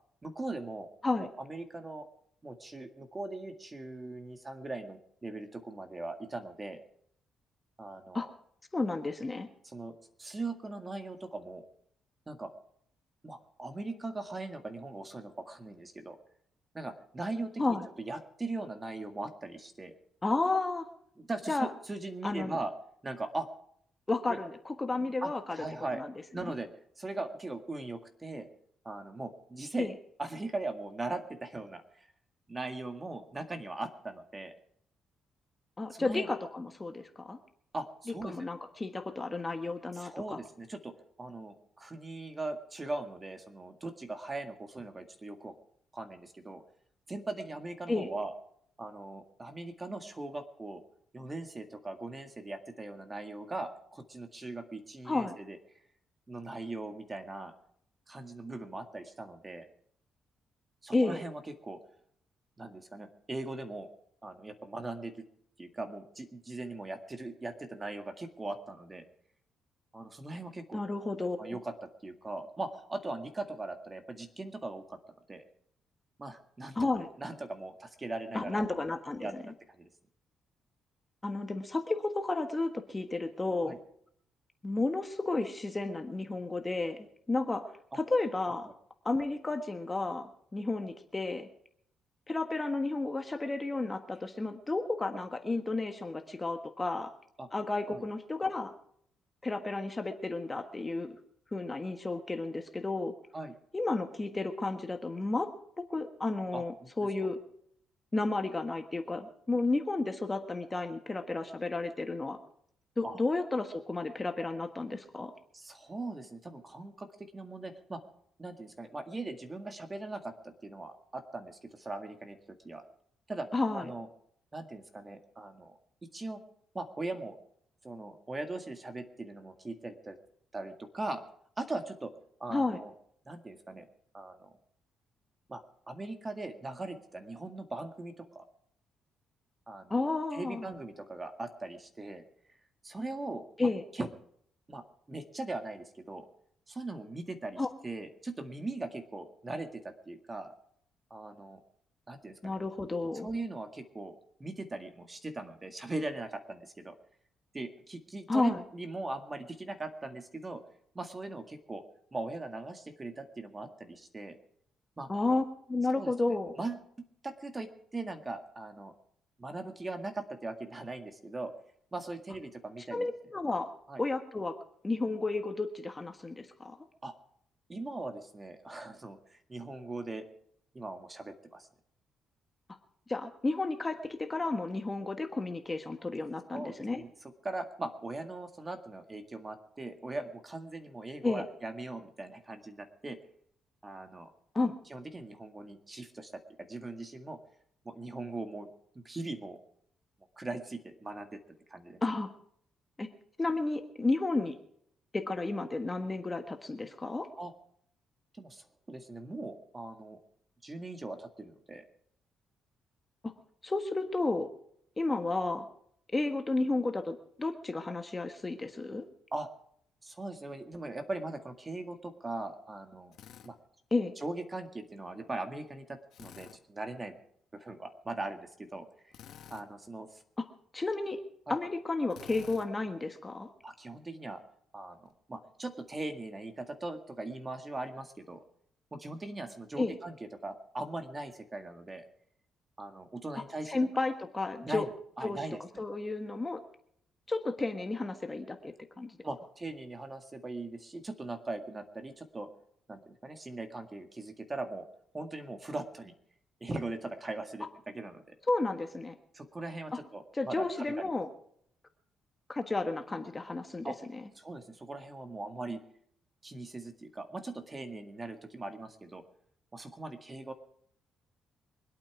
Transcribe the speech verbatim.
向こうでも、はい。もうアメリカの、もう中向こうでいう中に、さんぐらいのレベルとこまではいたので、あの、あ、そうなんですね。その、数学の内容とかも、なんか、ま、アメリカが早いのか日本が遅いのか分かんないんですけど、なんか内容的にちょっはい。とやってるような内容もあったりして、ああ、だちょそじゃあ、数字見あの、れば、なんか、あ、これ分かるんで、黒板見ればあ、分かるってことなんはいはい。なのですね。で、それが結構運良くて、あの、もう実際、ええ。アメリカではもう習ってたような内容も中にはあったので、あ、じゃ、理科その辺とかもそうですか？あ、理そうですね。科もなんか聞いたことある内容だなとか。そうですね、ちょっとあの、国が違うので、その、どっちが早いのか遅いのかちょっとよくわかんないんですけど、全般的にアメリカのええ。方は、あの、アメリカの小学校よねんせいとかごねんせいでやってたような内容が、こっちの中学いち、にねんはい。せいでの内容みたいな感じの部分もあったりしたので、そこら辺ええ。は結構、なんですかね、英語でも、あの、やっぱ学んでるっていうか、もう、じ事前にもうやってるやってた内容が結構あったので、あの、その辺は結構、なるほど。ま、良かったっていうか、ま、あとは理科とかだったらやっぱり実験とかが多かったので、ま、なんとかはい。なんとかもう助けられなあ、がらなんとかなったんでやったっすね。て感じですね。あの、でも先ほどからずっと聞いてるはい。と、ものすごい自然な日本語で、なんか、あ、は例えば、いはい。アメリカ人が日本に来て、ペラペラの日本語が喋れるようになったとしても、どこかなんかイントネーションが違うとか、あ、あ、外はい。国の人がペラペラに喋ってるんだっていう風な印象を受けるんですけど、はい。今の聞いてる感じだと全くああ、の、ほんとですか？そういう訛りがないっていうか、もう日本で育ったみたいにペラペラ喋られてるのは、どあ、どうやったらそこまでペラペラになったんですか？そうですね、多分感覚的な問題、ま、なんていうんですかね、ま、家で自分が喋らなかったっていうのはあったんですけど、それアメリカに行った時は。ただ、あはい。の、なんていうんですかね、あの、一応、ま、親も、その、親同士で喋ってるのも聞いたりたたりとか、あとはちょっと、あはい。の、なんていうんですかね、あの、ま、アメリカで流れてた日本の番組とか、ああの、テレビ番あ。組とかがあったりして、それを、ま、ええ。けま、めっちゃではないですけど、そういうのも見てたりしは、て、ちょっと耳が結構慣れてたっていうか、あの、なんていうんですかね、なるほど。そういうのは結構見てたりもしてたので、喋られなかったんですけど。で、聞き取はい。りもあんまりできなかったんですけど、ま、そういうのを結構、ま、親が流してくれたっていうのもあったりして、ま、ああ、なるほそうですね、ど。全くと言ってなんか、あの、学ぶ気がなかったっていうわけではないんですけど、ま、そういうテレあ、ビとか見ちなみにたりして、今ははい。親とは日本語、英語どっちで話すんですか？あ、今はですね、あの、日本語で今はもう喋ってますね。あ、じゃあ、日本に帰ってきてからはもう日本語でコミュニケーション取るようになったんそうですね。ですね。そっから、ま、親のその後の影響もあって、親もう完全にもう英語はええ。やめようみたいな感じになって、あの、うん。基本的に日本語にシフトしたっていうか、自分自身も、もう日本語をもう日々もう、もう食らいついて学んでったって感じです。ああ。え、ちなみに日本に来てから今で何年ぐらい経つんですか？あ、でもそうですね、もう、あの、じゅうねん以上は経ってるので、あ、そうすると、今は英語と日本語だとどっちが話しやすいです？あ、そうですね。でもやっぱりまだこの敬語とか、あの、ま、ええ。上下関係っていうのはやっぱりアメリカにいたので、ちょっと慣れない部分はまだあるんですけど、あの、その、あ、ちなみにアはい。メリカには敬語はないんですか？あ、基本的には、あの、ま、ちょっと丁寧な言い方ととか言い回しはありますけど、もう基本的にはその上下ええ。関係とかあんまりない世界なので、あの、大人にあ、対しても先輩とか、じないあ、ょ上司とないですね。かそういうのも、ちょっと丁寧に話せばいいだけって感じですか？ま、丁寧に話せばいいですし、ちょっと仲良くなったり、ちょっと、なんていうんですかね、信頼関係が築けたらもう、ほんとにもうフラットに英語でただ会話するってだけなので、そうなんですね。そこら辺はちょっあ、じゃ、とまだ上司で壁があります。もカジュアルな感じで話すんであ、すね。そうですね、そこら辺はもうあんまり気にせずっていうか、ま、ちょっと丁寧になる時もありますけど、ま、そこまで敬語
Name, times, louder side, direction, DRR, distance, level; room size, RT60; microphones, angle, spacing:
voice 1, 0.2-0.9 1.2-2.1 2.4-6.8 7.8-8.3 9.6-11.7 12.3-12.5 13.2-16.2 16.7-17.6 18.0-19.9 21.2-22.7 23.0-23.5 24.3-24.4 25.2-26.0 26.3-26.7 27.0-28.5 28.8-29.9 30.2-32.1 32.5-34.5 35.9-36.3 37.7-38.4 39.9-45.5 45.9-46.6 47.1-48.3 48.8-50.8 51.1-55.6 56.3-57.5 58.1-59.7 60.8-61.8 62.6-63.9 64.2-65.2 65.6-69.0 69.9-70.8 71.4-75.0 75.3-75.4 76.2-76.8 77.2-78.6 79.2-79.3 79.7-79.9 83.6-83.8 87.9-88.0 97.4-97.5 97.9-98.0 103.3-103.6 106.5-107.1 113.0-113.2 115.5-118.0 118.4-122.8 123.3-124.1 124.5-125.8 126.1-126.4 126.7-127.4 127.8-130.2 130.5-131.2 131.6-132.1 132.4-132.9 133.3-133.9 134.1-134.5 135.5-135.6 135.9-138.4 139.7-139.9 140.3-142.2 142.8-144.1 144.7-146.3 146.7-150.5 151.1-151.6 152.1-152.6 153.2-156.9 157.5-160.6 160.9-161.8 162.1-164.4 165.0-165.1 166.0-166.1 166.6-168.9 169.4-171.5 171.9-173.1 173.9-174.0 177.0-177.1 177.7-180.3 180.7-181.7 186.5-187.1 187.4-193.2 193.8-194.3 194.9-196.3 196.6-197.4 197.9-198.7 199.0-199.6 200.4-201.4 201.7-202.0 207.4-207.5 208.3-210.2 210.6-211.8 219.3-219.5 220.0-223.2 223.4-223.5 224.2-227.1 227.5-228.9 229.5-230.2 231.5-231.6 233.6-234.4 234.7-238.4 238.9-242.0 242.8-243.8 244.6-245.6 249.2-252.5 252.9-254.9 255.1-256.1 256.6-258.2 259.3-261.1 263.8-264.0 264.4-265.8 266.4-269.2 269.7-270.5, right 2 dB, 25° right, 6 dB, 1.9 m, -40 dB
voice 2, 8.7-9.5 17.6-17.9 20.2-20.8 21.5-21.7 22.2-22.6 24.1-25.6 25.9-26.1 29.7-29.9 35.8-37.4 38.2-40.4 47.9-48.1 55.1-55.3 60.9-61.2 70.7-71.6 76.7-77.1 78.3-79.3 81.2-83.8 84.6-87.0 87.3-88.7 89.0-90.3 90.5-91.5 92.3-97.1 97.5-98.7 99.4-101.2 101.5-103.1 103.7-105.5 105.9-106.7 107.0-107.4 108.1-112.4 113.0-115.3 123.5-123.9 132.5-132.8 139.9-140.7 143.6-143.8 147.6-147.7 152.4-153.3 158.3-158.6 165.1-166.5 172.9-173.7 174.0-174.5 174.8-176.7 183.1-187.0 191.2-191.4 194.5-194.7 202.0-202.3 203.0-203.1 203.4-204.5 205.1-207.3 213.2-213.3 213.6-214.5 215.0-215.7 216.1-219.0 223.9-224.1 230.7-231.2 231.5-233.5 239.8-240.0 243.7-244.8 245.2-245.4 245.8-246.6 247.3-249.1 258.5-259.1 259.9-260.0 260.3-261.3 262.5-263.8, left 3 dB, 20° left, 6 dB, 1.4 m, -32 dB
Drill, 223.1-223.5 226.1-226.6 229.1-229.7 232.1-232.7, left 9 dB, 75° left, 1.2 m, -50 dB
24.0 x 8.7 x 4.9 m, 0.65 s
cardioid pair, 90°, 0 cm